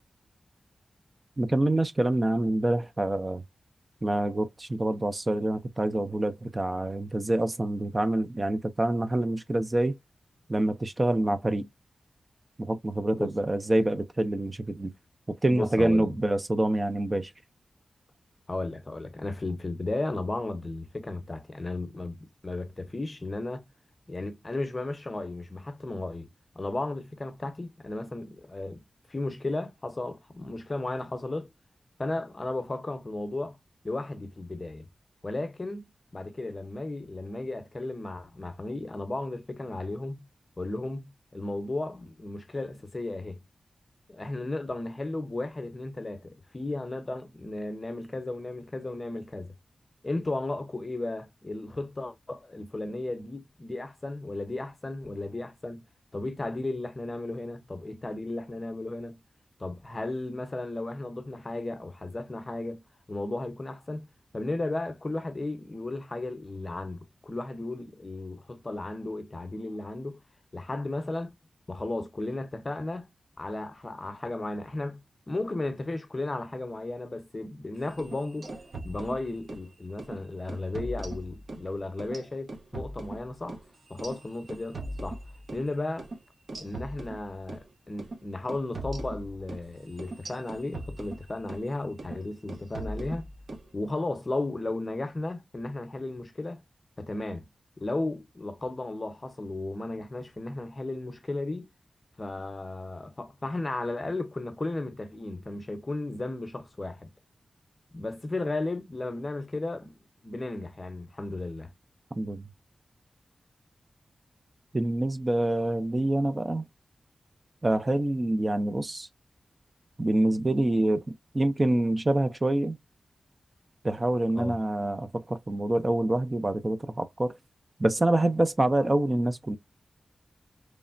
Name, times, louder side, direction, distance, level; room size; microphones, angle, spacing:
voice 1, 1.4-3.4 4.0-10.0 10.5-11.7 12.6-14.9 15.3-17.3 112.2-112.4 114.7-116.6 117.6-119.1 120.0-122.8 123.8-127.4 127.8-129.6, right 1 dB, 35° right, 0.4 m, -26 dB
voice 2, 15.5-16.1 18.5-22.2 22.4-23.7 24.1-26.3 26.5-28.8 29.1-31.5 32.0-33.6 33.8-34.9 35.2-40.2 40.6-43.4 44.1-49.5 50.0-55.9 56.1-59.2 59.6-64.1 64.3-70.2 70.5-71.3 71.7-73.1 73.4-75.0 75.3-78.5 78.8-83.6 83.9-85.2 85.5-86.1 86.6-93.3 93.7-96.6 97.0-97.5 97.8-101.7 102.2-107.1 107.9-111.7 124.4-124.6, left 2 dB, 40° left, 0.7 m, -34 dB
sound 1, 77.9-79.7 80.0-80.2 80.5-81.7 82.0-85.7 86.0-86.2 86.5-87.7 88.0-88.2 88.5-91.7 92.0-92.2 92.5-93.7, right 1 dB, 70° right, 0.7 m, -40 dB
3.1 x 2.1 x 2.5 m
cardioid pair, 45°, 0 cm